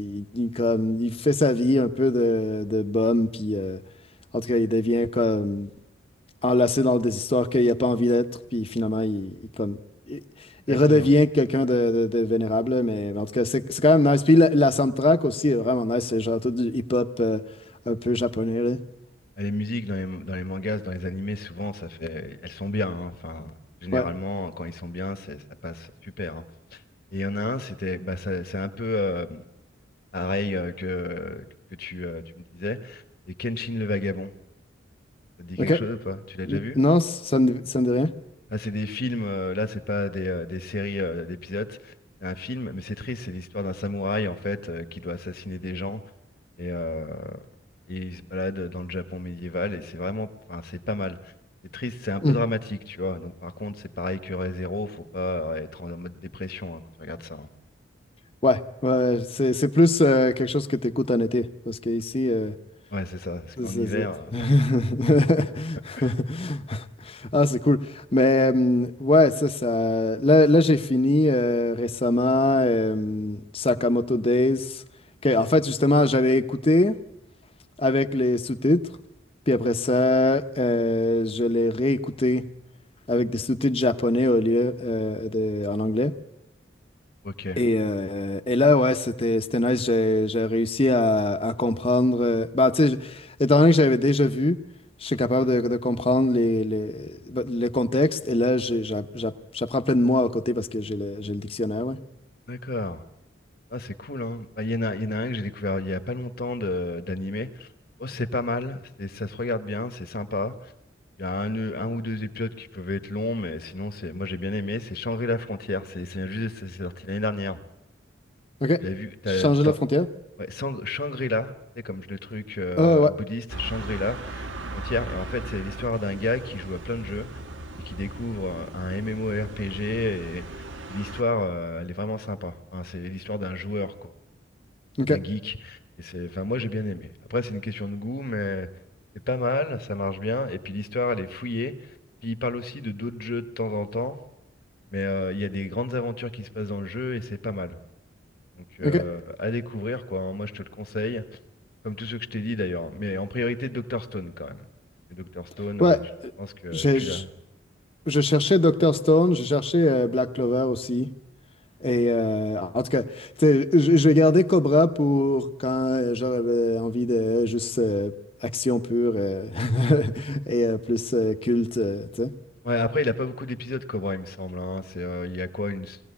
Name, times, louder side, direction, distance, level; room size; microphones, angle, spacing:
voice 1, 0.0-3.8 4.3-5.7 6.4-8.3 8.5-9.8 10.1-10.2 10.7-17.4 17.9-18.8 23.9-24.1 35.6-35.8 36.5-38.1 52.2-52.4 58.4-62.6 63.6-64.1 64.3-74.8 75.2-77.0 77.8-78.9 79.5-82.4 83.1-86.1 87.6-94.6 95.0-102.0 118.6-118.8 119.4-120.1 122.8-123.1 135.0-135.2 148.8-149.1 155.8-156.0 156.7-157.2 158.1-161.1 161.8-168.1 168.4-172.3, left 1 dB, 30° left, 0.8 m, -22 dB
voice 2, 10.7-11.1 19.4-23.5 23.8-26.4 26.7-26.8 27.1-29.4 30.1-31.4 31.7-34.3 35.4-36.8 38.5-41.9 42.2-46.0 46.6-47.5 47.9-51.3 51.6-57.5 62.9-64.5 65.9-66.1 87.2-87.6 102.5-103.0 103.7-107.7 108.0-110.7 111.2-117.6 118.8-119.8 120.4-121.6 121.8-124.5 124.7-127.3 127.8-130.6 130.9-134.1 135.1-138.7 139.3-142.0 142.2-144.2 144.9-147.8 148.6-151.2 151.8-154.7 155.1-156.0 156.4-157.3 172.6-176.0, left 2 dB, 50° left, 1.2 m, -30 dB
sound 1, 123.5-131.2, right 2 dB, 80° right, 1.2 m, -37 dB
22.0 x 16.5 x 8.4 m
head